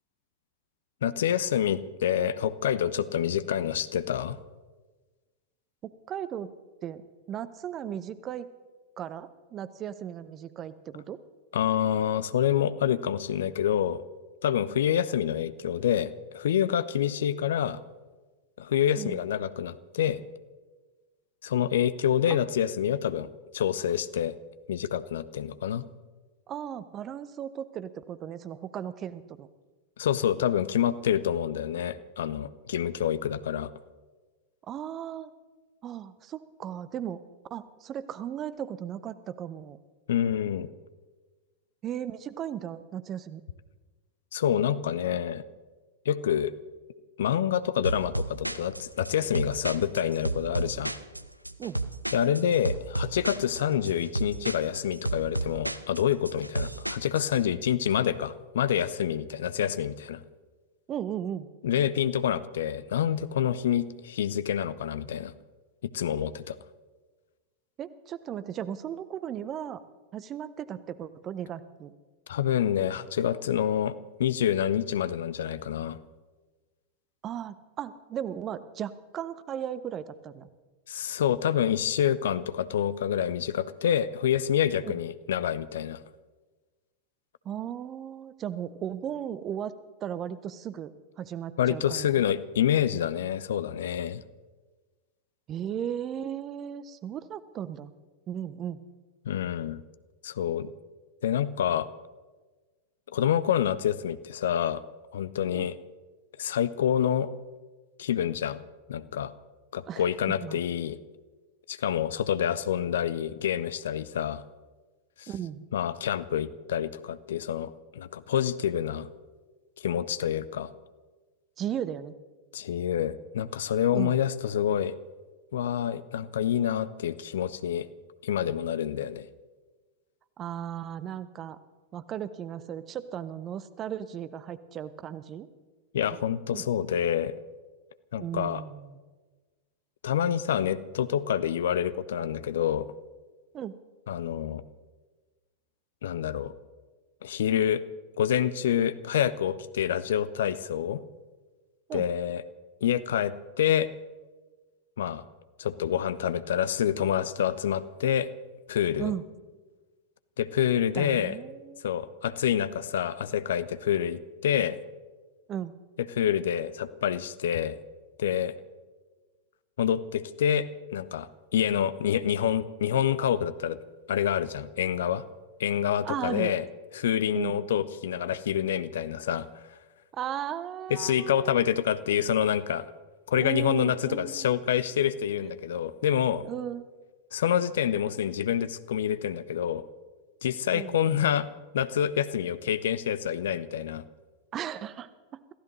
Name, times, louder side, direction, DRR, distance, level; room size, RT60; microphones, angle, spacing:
voice 1, 1.0-4.4 11.5-14.0 14.4-17.8 18.6-20.2 21.4-23.3 23.5-24.3 24.7-25.9 30.0-33.7 40.1-40.7 44.3-45.4 46.0-46.5 47.2-50.9 52.1-60.2 61.6-65.3 65.9-66.6 72.3-76.0 80.9-86.0 91.6-94.2 99.2-99.8 100.2-100.7 101.2-101.9 103.1-104.8 105.1-105.8 106.4-107.3 108.0-108.6 108.9-109.3 109.7-111.0 111.7-114.4 115.2-115.3 115.7-119.1 119.8-120.7 122.5-125.0 125.5-127.9 128.2-129.3 135.9-137.3 138.1-138.6 140.0-142.9 144.1-144.6 146.0-146.5 147.2-147.8 148.2-151.0 151.9-152.4 152.8-153.9 155.0-155.2 155.6-158.3 158.7-159.1 160.4-161.4 161.8-164.8 166.0-167.8 168.2-168.6 169.8-173.8 174.1-175.2 175.6-176.7 176.9-179.5 180.9-182.9 183.3-186.4 187.3-189.9 190.4-191.5 191.7-194.0, left 9 dB, 60° left, 15 dB, 0.6 m, -27 dB
voice 2, 5.8-6.5 6.8-8.5 9.0-11.2 19.0-19.2 22.3-22.4 26.5-29.5 34.7-35.3 35.8-37.2 37.5-39.8 41.8-43.4 51.6-51.8 60.9-61.5 67.8-69.8 70.1-71.9 77.2-80.5 84.8-85.0 87.4-89.7 90.0-90.9 91.2-92.1 95.5-97.9 98.3-98.8 105.5-105.7 109.9-110.0 110.4-110.6 115.3-115.6 121.6-122.1 123.9-124.1 130.4-131.6 131.9-135.5 136.5-136.6 138.2-139.0 143.5-143.8 151.9-152.0 159.0-159.2 160.9-161.9 165.5-165.7 176.0-176.5 177.3-177.7 180.1-181.7 183.4-184.5 186.4-186.9 190.7-191.0 194.5-195.4, right 10 dB, 30° right, 14 dB, 0.9 m, -36 dB
sound 1, 47.8-57.4, right 2 dB, 90° right, 0.5 m, -33 dB
27.5 x 15.5 x 3.2 m, 1.3 s
figure-of-eight pair, 90°, 0 cm